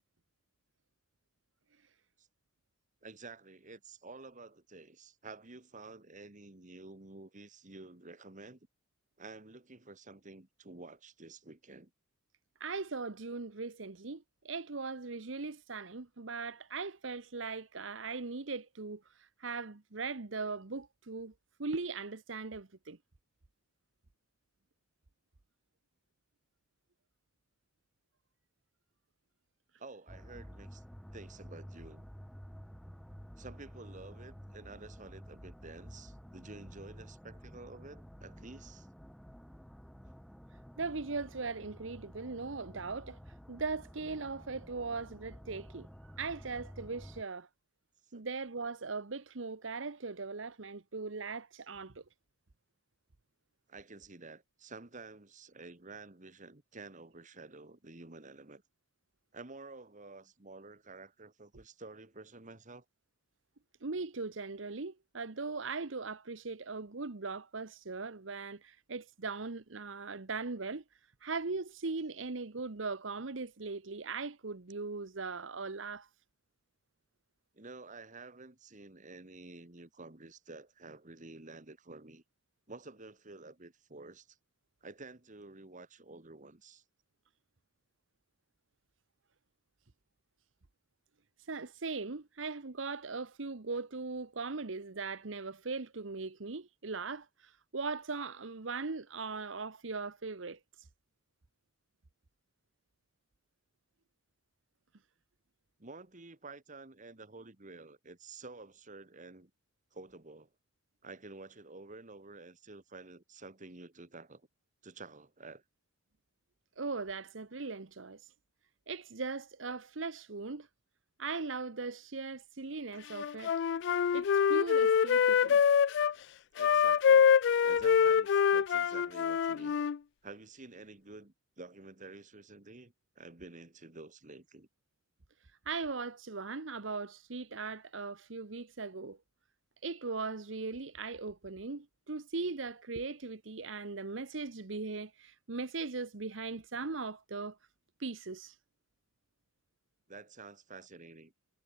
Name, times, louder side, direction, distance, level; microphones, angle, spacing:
voice 1, 3.0-8.7 9.2-11.9 29.8-30.8 31.1-32.0 33.4-38.9 48.1-48.2 53.7-58.6 59.3-62.9 77.5-82.2 82.7-84.4 84.8-86.8 105.8-109.5 109.9-110.5 111.0-114.5 114.8-115.6 126.6-127.3 127.6-129.7 130.2-134.7 150.1-151.3, right 3 dB, 40° right, 1.8 m, -50 dB
voice 2, 12.6-21.3 21.6-23.0 40.8-43.2 43.5-45.9 46.2-47.5 48.1-52.0 63.8-70.8 71.2-76.1 91.5-100.6 116.8-118.2 118.9-120.7 121.2-123.5 124.1-125.6 135.7-139.2 139.8-147.6 148.0-148.5, right 4 dB, 80° right, 1.1 m, -39 dB
sound 1, 30.1-47.2, equal, ahead, 1.3 m, -51 dB
Wind instrument woodwind instrument, 123.2-126.1 126.6-130.0, left 7 dB, 65° left, 0.3 m, -25 dB
head